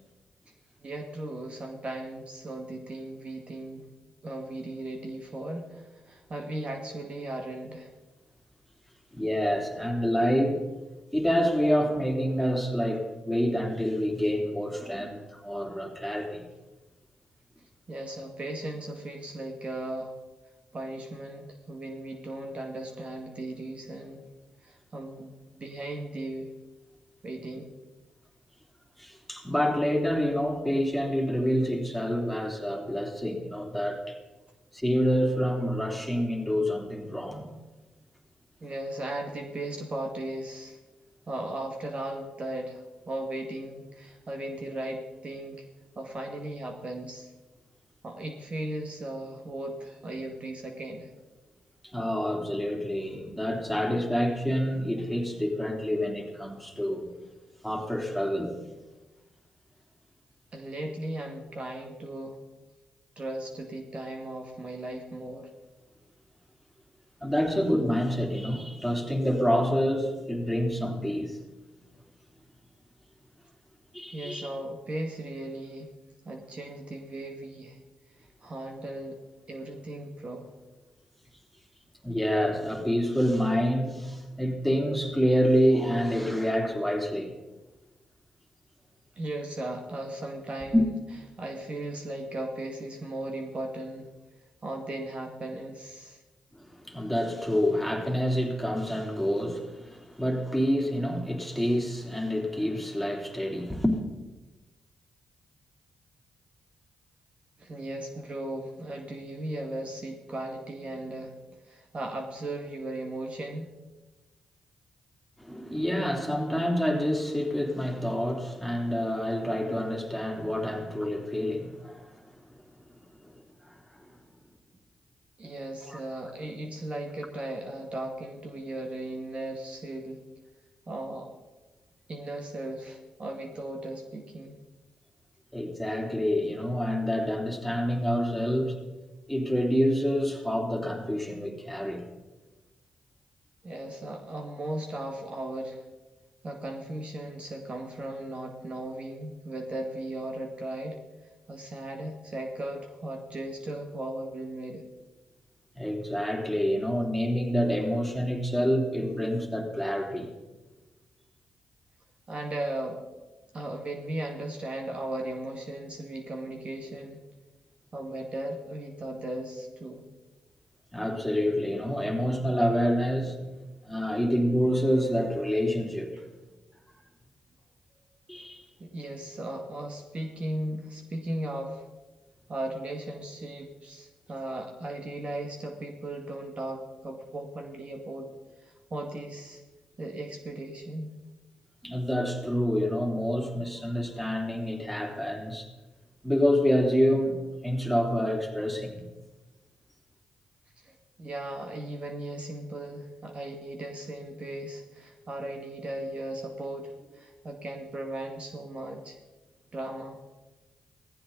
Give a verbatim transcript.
Yeah, true. Sometimes uh, the thing we think uh, we're ready for, uh, we actually aren't. Yes, and the life, it has way of making us like wait until we gain more strength or uh, clarity. Yes, uh, patience feels like a punishment when we don't understand the reason um, behind the waiting. But later, you know, patient it reveals itself as a blessing, you know, that saved us from rushing into something wrong. Yes, and the best part is, uh, after all that uh, waiting, uh, when the right thing uh, finally happens, uh, it feels uh, worth uh, every second. Oh, absolutely. That satisfaction, it hits differently when it comes to after struggle. Lately, I'm trying to trust the time of my life more. And that's a good mindset, you know. Trusting the process, it brings some peace. Yes, so pace really uh, changed the way we handle everything, bro. Yes, a peaceful mind, it thinks clearly and it reacts wisely. Yes, uh, uh, sometimes I feels like a pace is more important uh, than happiness. And that's true. Happiness, it comes and goes. But peace, you know, it stays and it keeps life steady. Yes, bro. Uh, do you ever sit quality and uh, uh, observe your emotion? Yeah, sometimes I just sit with my thoughts and uh, I'll try to understand what I'm truly feeling. Yes, uh, i- it's like a ti- uh, talking to your inner self, uh, inner self, uh, without uh, speaking. Exactly, you know, and that understanding ourselves, it reduces half the confusion we carry. Yes, uh, uh, most of our uh, confusions uh, come from not knowing whether we are uh, tired, uh, sad, scared, or just uh, overwhelmed. Exactly, you know, naming that emotion itself, it brings that clarity. And uh, uh, when we understand our emotions, we communication uh, better with others too. Absolutely, you know, emotional awareness, uh, it improves that relationship. Yes, uh, uh, speaking speaking of uh, relationships, uh, I realized that people don't talk up openly about all this uh, expectation. And that's true, you know, most misunderstanding, it happens because we assume instead of uh, expressing. Yeah, even a simple I need a same pace or I need a year support uh, can prevent so much drama.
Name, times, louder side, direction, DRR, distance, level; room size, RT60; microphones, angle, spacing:
voice 1, 0.8-3.9 4.2-7.9 17.9-20.2 20.7-24.3 24.6-26.5 27.2-27.7 38.6-40.8 41.3-45.7 46.0-47.3 48.0-51.1 60.5-62.4 63.2-65.5 74.1-75.9 76.2-77.8 78.2-79.2 79.5-80.5 89.1-90.8 91.4-94.1 94.6-96.2 107.6-111.4 111.6-113.7 125.4-130.2 130.9-131.3 132.1-134.6 143.6-145.9 146.4-151.0 151.5-154.9 162.3-163.0 163.5-167.2 167.9-170.0 178.8-181.9 182.5-188.3 188.6-189.6 190.0-191.1 200.8-209.2 209.7-210.2, right 1 dB, 45° right, 3 dB, 2.1 m, -37 dB
voice 2, 9.1-10.6 11.1-16.4 29.0-34.2 34.7-37.5 51.8-57.1 57.6-58.5 67.2-71.4 73.9-74.5 82.0-87.3 90.7-90.8 96.5-104.0 115.4-122.2 123.2-123.3 123.6-123.8 125.9-126.0 135.5-138.8 139.3-142.0 155.7-160.3 170.9-173.4 173.8-176.1 178.3-178.6 191.8-195.7 196.2-199.1, equal, ahead, 1 dB, 3.4 m, -27 dB
17.5 x 14.5 x 4.1 m, 1.1 s
supercardioid pair, 50°, 3 cm